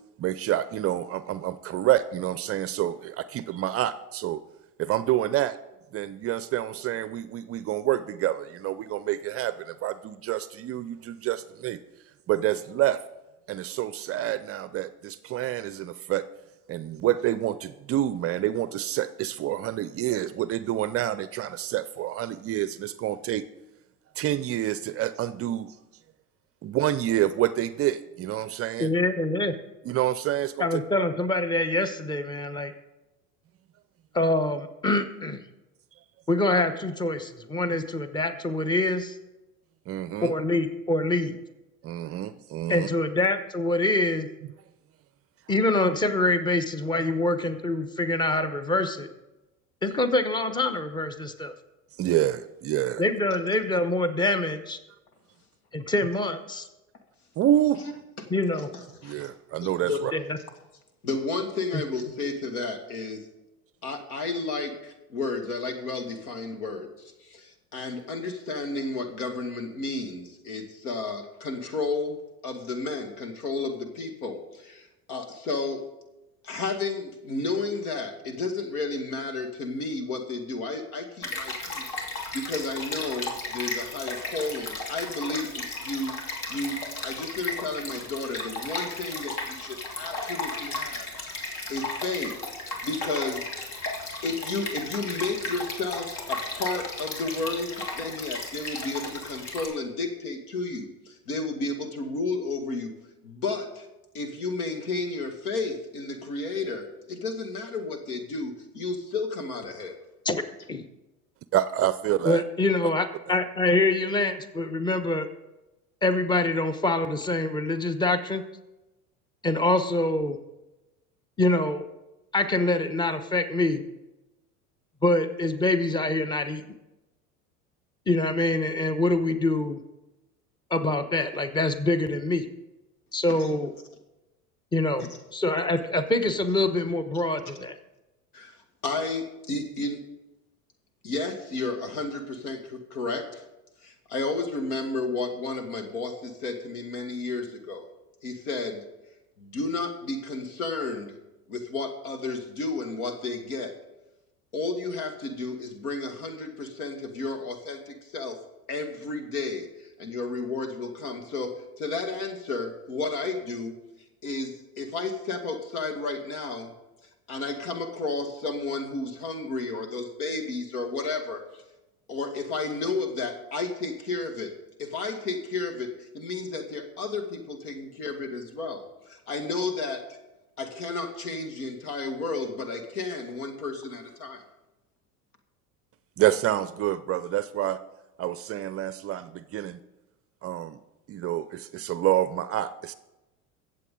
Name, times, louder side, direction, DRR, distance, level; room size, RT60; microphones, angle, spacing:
voice 1, 0.2-4.4 4.8-5.6 5.9-11.8 12.3-13.0 13.5-16.2 16.7-23.4 24.2-25.7 26.6-28.9 29.8-30.8 39.9-40.3 41.8-42.9 52.0-53.0 57.4-57.8 59.0-60.1 111.5-112.4 186.2-187.8 188.2-189.8 190.4-190.8 191.1-192.9, right 13 dB, 35° right, 15 dB, 0.5 m, -27 dB
voice 2, 28.8-29.5 30.6-32.7 34.1-35.4 36.3-39.2 40.3-41.4 42.7-44.3 45.5-49.1 49.8-51.5 53.0-54.8 55.7-56.7 58.3-58.7 60.1-60.4 61.7-61.8 110.2-110.4 110.7-110.8 112.2-115.3 116.0-118.4 119.4-120.4 121.4-121.8 122.3-123.9 125.0-126.6 128.1-129.8 130.7-132.5 133.1-133.7 134.7-137.8, left 2 dB, 10° left, 11 dB, 1.0 m, -25 dB
voice 3, 58.7-59.3 59.8-60.0 61.0-63.2 63.8-72.2 72.4-75.8 76.4-81.9 82.3-86.8 87.0-91.1 91.7-92.4 92.8-93.5 94.2-102.9 103.2-103.9 104.1-109.9 133.4-133.5 138.3-138.6 138.8-140.0 141.0-143.4 143.8-147.9 148.2-148.8 149.4-151.2 151.5-153.7 154.5-158.4 158.7-161.5 161.8-163.7 164.2-166.7 167.3-171.4 172.1-174.5 174.8-180.0 180.6-184.4, left 3 dB, 75° left, 6 dB, 2.1 m, -32 dB
Stream, 81.2-99.7, left 2 dB, 55° left, 2.9 m, -35 dB
23.0 x 7.7 x 3.8 m, 1.0 s
hypercardioid pair, 80°, 45 cm